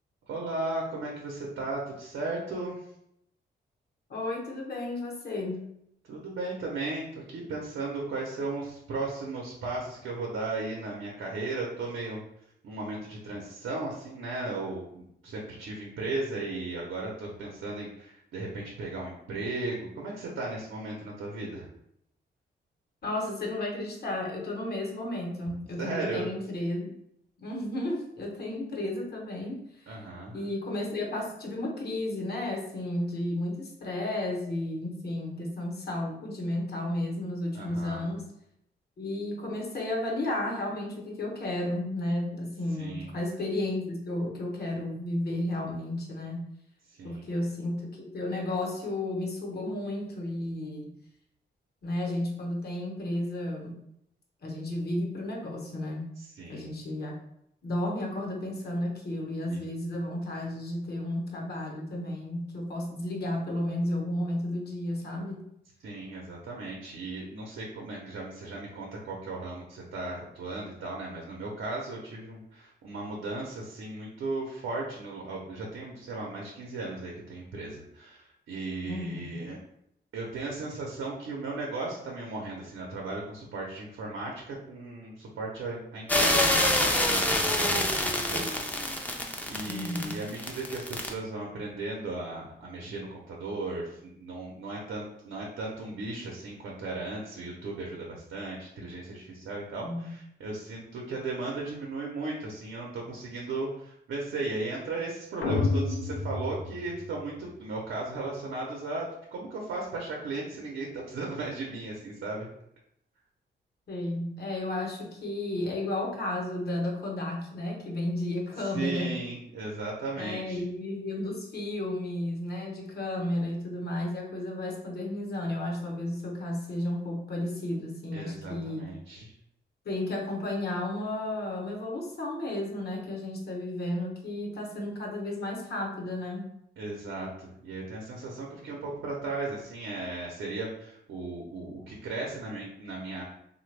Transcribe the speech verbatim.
Olá, como é que você tá? Tudo certo? Oi, tudo bem, e você? Tudo bem também. Tô aqui pensando quais são os próximos passos que eu vou dar aí na minha carreira. Eu tô meio num momento de transição, assim, né? Eu sempre tive empresa e agora tô pensando em, de repente, pegar um emprego. Como é que você tá nesse momento na tua vida? Nossa, você não vai acreditar, eu tô no mesmo momento. Eu também tenho Sério? empresa. Uhum, eu tenho empresa também. Aham. E comecei a passar, tive uma crise, né, assim, de muito estresse, enfim, questão de saúde mental mesmo nos últimos Aham. anos. E comecei a avaliar realmente o que que eu quero, né, assim, Sim. quais experiências que eu, que eu quero viver realmente, né? Porque Sim. eu sinto que o teu negócio me sugou muito e, né, a gente quando tem empresa. A gente vive para o negócio, né? A Sim. gente a- dorme e acorda pensando naquilo, e às vezes a vontade de ter um trabalho também, que eu posso desligar pelo menos em algum momento do dia, sabe? Sim, exatamente. E não sei como é que já, você já me conta qual que é o ramo que você está atuando e tal, né? Mas no meu caso, eu tive um- uma mudança assim muito forte no, ao- eu já tenho, sei lá, mais de quinze anos aí que eu tenho empresa. Uhum. E eu tenho a sensação que o meu negócio está meio morrendo assim, né? Eu trabalho com suporte de informática, com suporte à, à empresa, né? Atendimento a clientes. E à medida que as pessoas vão aprendendo a, a mexer no computador, não, não é tanto, não é tanto um bicho assim quanto era antes. O YouTube ajuda bastante, inteligência artificial e tal. Uhum. Eu sinto que a demanda diminui muito, assim, eu não estou conseguindo vencer. E aí entra esses problemas todos que você falou, que estão muito, no meu caso, relacionados a tipo, como que eu faço para achar cliente se ninguém está precisando mais de mim, assim, sabe? Sei. É, eu acho que é igual o caso da, da Kodak, né? Que vendia câmera, Sim, né? exatamente. E viviam dos filmes, né? De câmera e tudo mais, e a coisa vai se modernizando. Eu acho que talvez o seu caso seja um pouco parecido, assim. Acho que Exatamente. tem que acompanhar uma, uma evolução mesmo, né, que a gente está vivendo, que está sendo cada vez mais rápida, né? Exato. E aí eu tenho a sensação que eu fiquei um pouco para trás, assim, é, seria o, o, o que cresce na minha, na minha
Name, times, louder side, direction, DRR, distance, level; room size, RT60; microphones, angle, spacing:
voice 1, 0.3-2.9 6.1-12.2 12.6-21.7 25.8-26.3 29.9-30.4 37.5-38.1 42.8-43.1 47.0-47.3 56.2-56.7 59.5-59.6 65.8-79.6 80.1-112.5 118.6-120.6 128.1-129.3 136.8-143.2, right 2 dB, 85° right, -2 dB, 0.7 m, -36 dB
voice 2, 4.1-5.7 23.0-26.9 27.4-29.6 29.9-30.0 30.3-38.2 39.0-46.5 47.0-50.9 51.8-53.8 54.4-56.1 56.5-57.2 57.6-65.4 78.8-79.4 89.7-90.2 99.8-100.1 113.9-119.2 120.2-128.8 129.8-136.4, left 1 dB, 55° left, 0 dB, 0.9 m, -33 dB
sound 1, 86.1-91.1, left 1 dB, 10° left, 0.4 m, -26 dB
sound 2, 105.4-107.5, left 3 dB, 75° left, 0.4 m, -30 dB
3.2 x 2.2 x 3.2 m, 0.76 s
cardioid pair, 105°, 20 cm